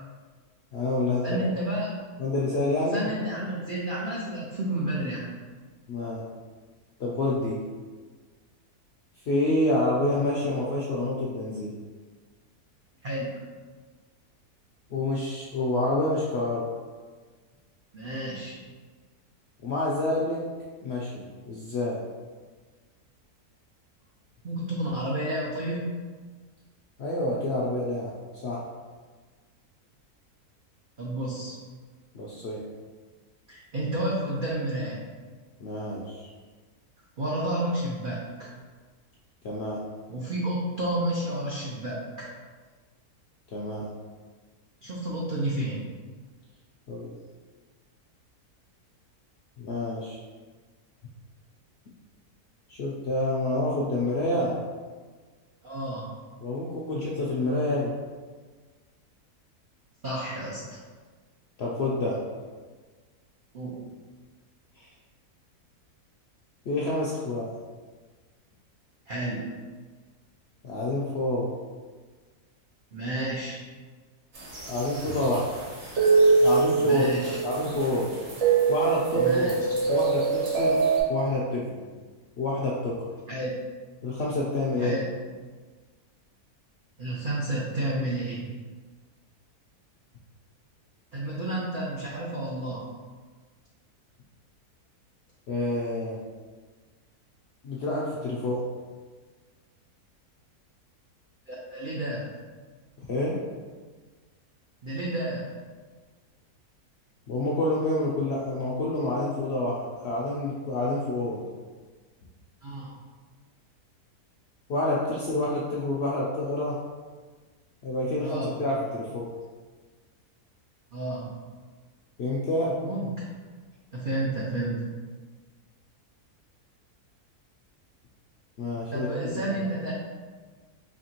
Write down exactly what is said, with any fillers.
اه ولا انت؟ استنى انت بقى. ولا اللي سأل يعني؟ استنى انت يا عم، زي يا عم انا سبقتكم من بدري يا عم. ما طب خد دي. في عربية ماشية ما فيهاش ولا نقطة بنزين، حلو. ومش وعربية مش كهرباء، ماشي. ومع ذلك ماشية ازاي؟ ممكن تكون عربية لعبة طيب. ايوه اكيد عربية لاعب صح. طب بص، بصيت. انت واقف قدام مراية، ماشي. ورا ظهرك شباك، تمام. وفي قطة ماشية ورا الشباك. تمام. شفت القطة دي فين؟ ماشي. شفت وانا واقف قدام مراية، اه. وممكن اكون شفتها في المراية يعني. صح يا اسطى. طب خد ده. أوه. في خمس اخوات حلو. قاعدين فوق، ماشي. قاعدين في أوضة واحدة، قاعدين فوق ماشي. قاعدين فوق واحدة بتطبخ، ماشي. وواحدة بتغسل، وواحدة بتكوي، وواحدة بتقرأ. حلو. الخمسة بتعمل ايه؟ حلو. الخمسة بتعمل ايه؟ طب ما دول انت مش عارفها والله. آه بتلعب في التليفون. ده, ده ليه ده؟ ايه؟ ده ليه ده؟ وهم كلهم بيعملوا كل، ما هو كلهم قاعدين في أوضة واحدة، قاعدين قاعدين في أوضة. اه. واحدة بتغسل، واحدة بتكوي، واحدة بتقرا. يبقى كده الخمسة اه. بتلعب في التليفون. اه. فهمت؟ ممكن. فهمت فهمت. ماشي، يبقى طب كده. اسألني انت تاني.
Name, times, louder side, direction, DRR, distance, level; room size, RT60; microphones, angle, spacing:
voice 1, 0.7-1.5 2.2-3.0 5.9-6.2 7.0-7.6 9.3-11.7 14.9-16.6 19.6-20.4 20.8-22.0 27.0-28.1 28.4-28.6 32.1-32.6 35.6-36.3 39.4-39.8 43.5-43.9 46.9-47.2 49.6-50.2 52.7-54.6 56.4-57.9 61.6-62.2 64.8-64.9 66.7-67.5 70.6-71.5 74.6-75.6 76.4-78.1 78.7-79.5 79.9-80.8 81.1-81.8 82.4-83.1 84.0-85.0 95.5-96.2 97.6-98.6 103.1-103.4 107.3-111.4 114.7-116.8 117.8-119.3 122.2-122.8 128.6-129.7, left 2 dB, 70° left, -5 dB, 0.6 m, -28 dB
voice 2, 1.2-1.9 2.9-5.2 13.0-13.3 17.9-18.6 24.4-26.0 31.0-31.6 33.5-35.0 37.2-38.5 40.1-42.3 44.8-45.8 55.6-56.1 60.0-60.6 63.5-63.8 69.1-69.4 72.9-73.6 75.0-75.1 76.8-77.4 79.2-79.5 83.3-83.5 84.8-85.1 87.0-88.4 91.1-92.9 101.5-102.3 104.8-105.5 112.6-112.9 118.2-118.6 120.9-121.3 122.8-123.1 123.9-124.8 128.9-129.9, right 1 dB, 70° right, -4 dB, 0.5 m, -31 dB
sound 1, 74.3-81.0, right 4 dB, 50° right, 1.2 m, -24 dB
4.3 x 2.9 x 2.8 m, 1.4 s
omnidirectional pair, 1.6 m